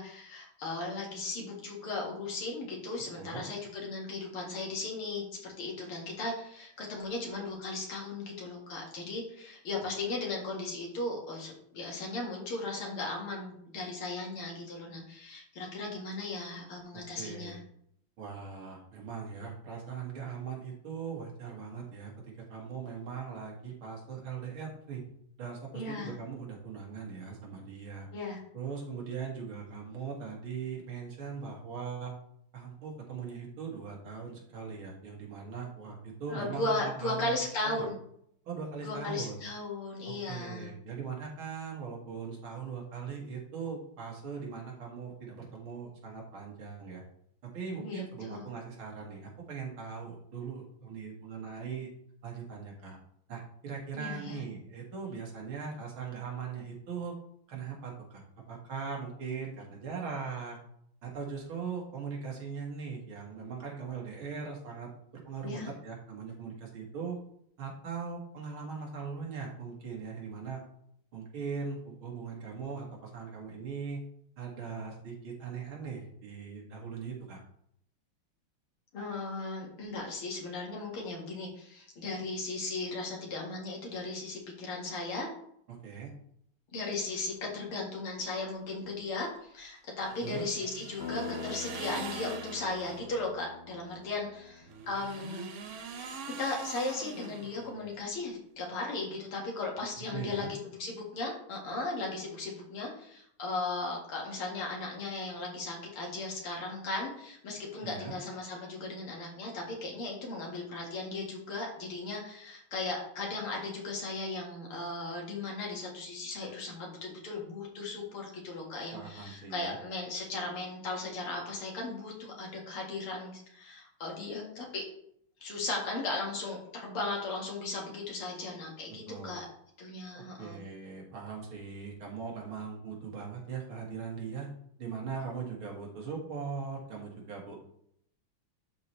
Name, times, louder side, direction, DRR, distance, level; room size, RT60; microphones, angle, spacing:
voice 1, 0.0-17.6 25.7-26.2 28.1-28.4 36.3-38.0 38.8-40.7 47.8-48.5 53.9-54.4 65.4-65.7 78.9-85.3 86.7-95.5 96.0-124.8 125.4-129.4 129.8-130.6, left 3 dB, 80° left, -1 dB, 2.7 m, -37 dB
voice 2, 16.9-17.6 18.2-25.0 25.4-28.1 28.5-32.1 32.5-37.9 38.5-39.4 40.0-47.0 47.4-51.9 52.2-53.0 53.3-57.1 57.5-58.2 58.5-60.6 61.0-67.1 67.6-70.6 71.1-74.0 74.4-77.4 85.7-86.1 90.2-90.4 100.1-100.5 107.8-108.1 118.9-119.8 129.1-129.3 130.1-134.5 134.8-137.6, right 6 dB, 70° right, -1 dB, 2.5 m, -40 dB
sound 1, 90.0-93.2 94.6-98.0, right 5 dB, 90° right, 0.6 m, -43 dB
sound 2, 91.0-95.3, left 5 dB, 60° left, 2.6 m, -44 dB
11.5 x 4.2 x 3.2 m, 0.69 s
omnidirectional pair, 2.4 m